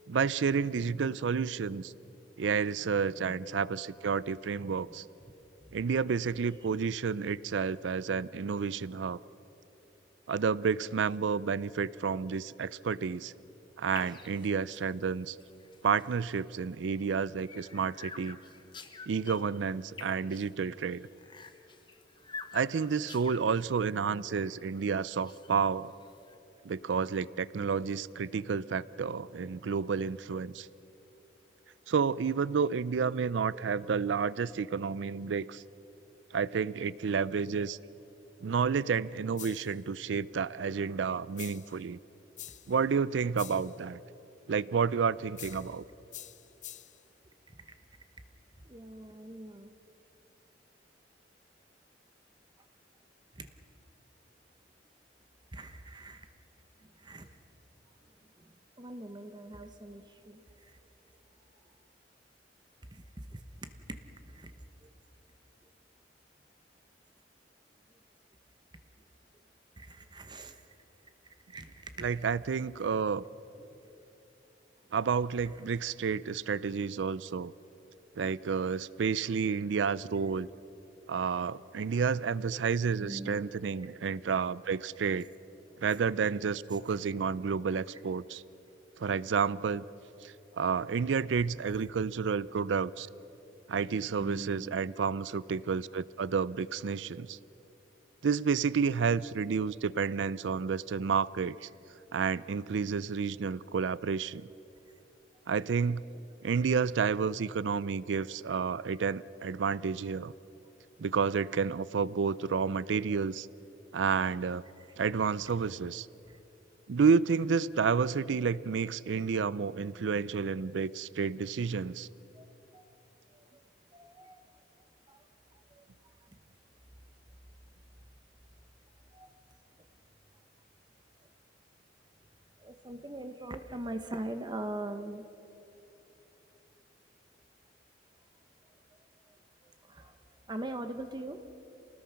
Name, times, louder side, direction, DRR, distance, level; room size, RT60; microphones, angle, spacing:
voice 1, 0.1-1.9 2.4-5.0 5.7-9.2 10.3-13.3 13.8-15.4 15.8-18.4 19.1-21.1 22.5-25.9 26.6-30.7 31.9-35.6 36.3-37.8 38.4-42.0 42.7-44.0 44.5-45.8 72.0-73.3 74.9-77.5 78.2-80.5 81.1-85.3 85.8-88.4 89.0-89.8 90.2-93.1 93.7-97.4 98.2-101.7 102.1-104.5 105.5-106.0 106.4-110.3 111.0-113.5 113.9-114.6 115.0-116.1 116.9-122.1, right 6 dB, 90° right, 20 dB, 0.4 m, -30 dB
sound 1, 13.8-26.3, left 4 dB, 25° left, 1.0 m, -50 dB
sound 2, 39.4-39.8 41.4-41.8 42.4-42.8 43.4-43.8 45.4-45.8 46.1-47.0, left 13 dB, 40° left, 0.6 m, -47 dB
voice 2, 48.6-49.7 53.3-53.5 55.5-56.3 57.0-57.3 58.8-60.7 62.9-63.0 63.3-64.0 64.3-64.5 64.8-64.9 69.8-70.6 71.5-72.1 83.0-83.5 94.2-94.9 122.3-122.5 122.7-122.8 123.3-123.4 123.9-124.4 125.1-125.2 125.7-125.8 129.1-129.3 132.6-135.2 139.6-140.1 140.5-141.4, right 1 dB, 25° right, 8 dB, 0.9 m, -42 dB
28.5 x 19.0 x 5.8 m, 3.0 s
head